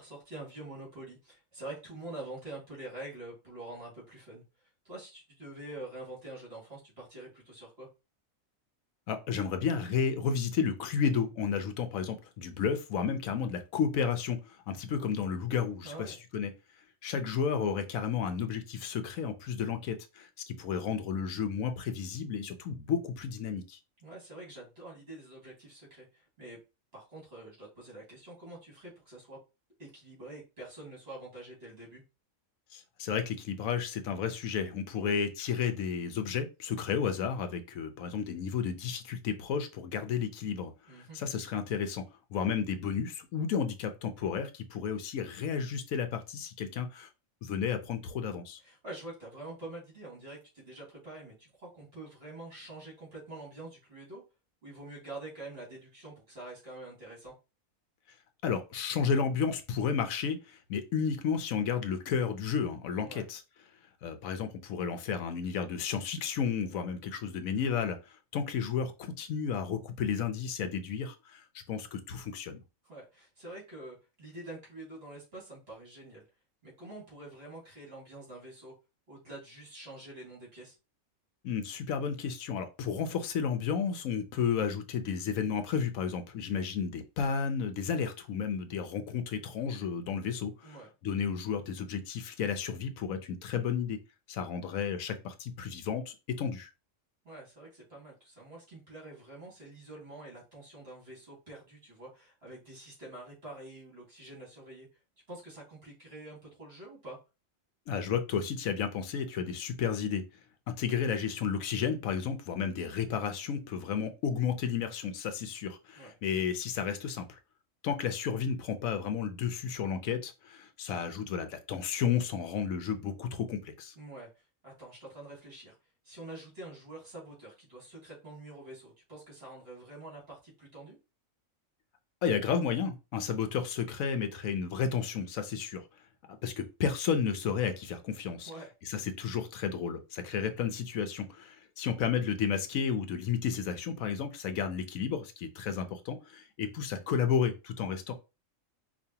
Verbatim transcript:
sorti un vieux Monopoly. C'est vrai que tout le monde a inventé un peu les règles pour le rendre un peu plus fun. Toi, si tu devais euh, réinventer un jeu d'enfance, tu partirais plutôt sur quoi? Ah, j'aimerais bien ré- revisiter le Cluedo en ajoutant par exemple du bluff, voire même carrément de la coopération, un petit peu comme dans le Loup-garou, je sais Ah pas si ouais. tu connais. Chaque joueur aurait carrément un objectif secret en plus de l'enquête, ce qui pourrait rendre le jeu moins prévisible et surtout beaucoup plus dynamique. Ouais, c'est vrai que j'adore l'idée des objectifs secrets. Mais par contre, euh, je dois te poser la question, comment tu ferais pour que ça soit équilibré et que personne ne soit avantagé dès le début? C'est vrai que l'équilibrage, c'est un vrai sujet. On pourrait tirer des objets secrets au hasard avec, euh, par exemple, des niveaux de difficulté proches pour garder l'équilibre. Ça, Mhm. ce serait intéressant. Voire même des bonus ou des handicaps temporaires qui pourraient aussi réajuster la partie si quelqu'un venait à prendre trop d'avance. Ouais, je vois que tu as vraiment pas mal d'idées. On dirait que tu t'es déjà préparé, mais tu crois qu'on peut vraiment changer complètement l'ambiance du Cluedo? Ou il vaut mieux garder quand même la déduction pour que ça reste quand même intéressant? Alors, changer l'ambiance pourrait marcher, mais uniquement si on garde le cœur du jeu, hein, Ouais. l'enquête. Euh, par exemple, on pourrait l'en faire un univers de science-fiction, voire même quelque chose de médiéval. Tant que les joueurs continuent à recouper les indices et à déduire, je pense que tout fonctionne. Ouais, c'est vrai que l'idée d'un Cluedo dans l'espace, ça me paraît génial. Mais comment on pourrait vraiment créer l'ambiance d'un vaisseau, au-delà de juste changer les noms des pièces? Hmm, super bonne question. Alors, pour renforcer l'ambiance, on peut ajouter des événements imprévus, par exemple. J'imagine des pannes, des alertes ou même des rencontres étranges euh, dans le vaisseau. Ouais. Donner aux joueurs des objectifs liés à la survie pourrait être une très bonne idée. Ça rendrait chaque partie plus vivante et tendue. Ouais, c'est vrai que c'est pas mal tout ça. Moi, ce qui me plairait vraiment, c'est l'isolement et la tension d'un vaisseau perdu, tu vois, avec des systèmes à réparer ou l'oxygène à surveiller. Tu penses que ça compliquerait un peu trop le jeu ou pas? Ah, je vois que toi aussi tu y as bien pensé et tu as des supers idées. Intégrer la gestion de l'oxygène, par exemple, voire même des réparations, peut vraiment augmenter l'immersion, ça c'est sûr. Ouais. Mais si ça reste simple. Tant que la survie ne prend pas vraiment le dessus sur l'enquête, ça ajoute voilà, de la tension sans rendre le jeu beaucoup trop complexe. Ouais. Attends, je suis en train de réfléchir. Si on ajoutait un joueur saboteur qui doit secrètement nuire au vaisseau, tu penses que ça rendrait vraiment la partie plus tendue? Ah, il y a grave moyen. Un saboteur secret mettrait une vraie tension, ça c'est sûr. Ah, parce que personne ne saurait à qui faire confiance. Ouais. Et ça, c'est toujours très drôle. Ça créerait plein de situations. Si on permet de le démasquer ou de limiter ses actions, par exemple, ça garde l'équilibre, ce qui est très important, et pousse à collaborer tout en restant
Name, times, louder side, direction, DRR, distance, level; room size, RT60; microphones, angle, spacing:
voice 1, 0.0-7.9 15.8-16.2 24.0-26.6 26.9-29.4 29.8-32.0 34.9-35.1 40.9-41.2 48.6-54.2 54.6-57.3 63.0-63.2 72.8-76.2 76.6-78.7 79.1-80.8 90.6-90.9 97.2-104.9 105.3-107.2 116.0-116.2 124.0-125.7 126.0-131.0 138.4-138.7, right 2 dB, 45° right, -4 dB, 2.3 m, -46 dB
voice 2, 9.1-16.5 17.0-23.8 32.7-42.0 42.3-47.1 47.4-48.6 58.4-63.4 64.0-68.0 68.3-72.6 81.4-90.8 91.0-94.0 94.3-96.7 107.9-110.2 110.7-117.4 117.8-123.9 132.2-135.8 136.4-138.5 138.9-148.1, left 7 dB, 80° left, 8 dB, 1.1 m, -32 dB
5.1 x 2.6 x 2.8 m, 0.28 s
omnidirectional pair, 1.4 m